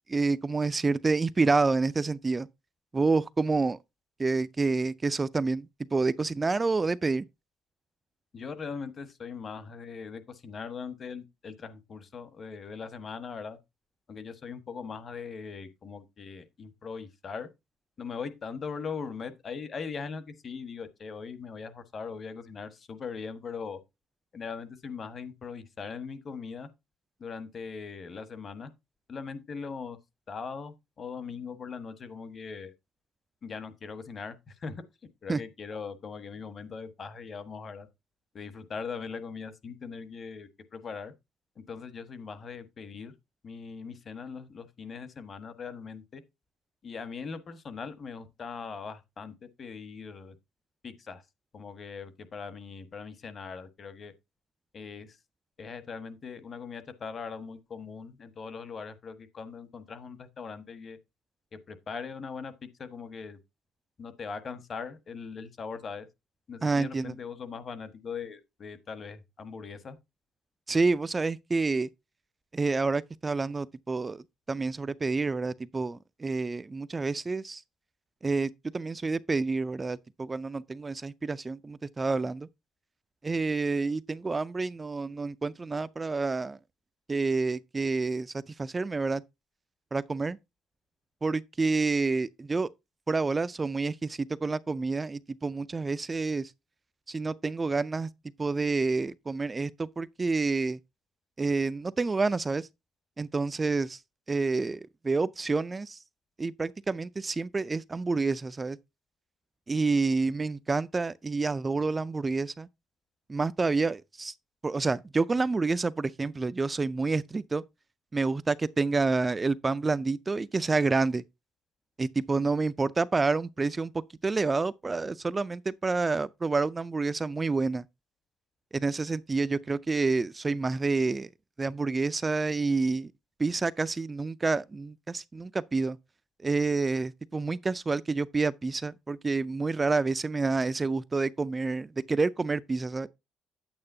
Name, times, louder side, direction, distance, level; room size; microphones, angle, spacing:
voice 1, 0.1-2.5 2.9-3.8 4.2-7.3 35.3-35.4 66.6-67.1 70.7-71.9 72.5-74.2 74.5-77.6 78.2-82.5 83.2-86.6 87.1-89.2 89.9-90.4 91.2-92.7 93.1-96.5 97.1-98.1 98.4-100.8 101.4-102.7 103.2-104.0 104.3-106.0 106.4-108.8 109.7-112.7 113.3-114.3 114.6-117.6 118.1-121.2 122.0-123.9 124.2-127.8 128.7-131.3 131.6-133.1 133.4-136.0 136.4-143.1, right 3 dB, 25° right, 0.4 m, -28 dB
voice 2, 8.3-13.6 14.1-17.5 18.0-23.8 24.3-26.7 27.2-28.7 29.1-30.0 30.3-32.7 33.4-34.8 35.2-37.9 38.3-41.1 41.6-43.1 43.4-46.2 46.8-50.3 50.8-51.2 51.5-54.1 54.7-55.2 55.6-61.0 61.5-63.4 64.0-66.1 66.5-70.0, left 5 dB, 45° left, 1.4 m, -40 dB
9.6 x 8.7 x 2.7 m
cardioid pair, 100°, 0 cm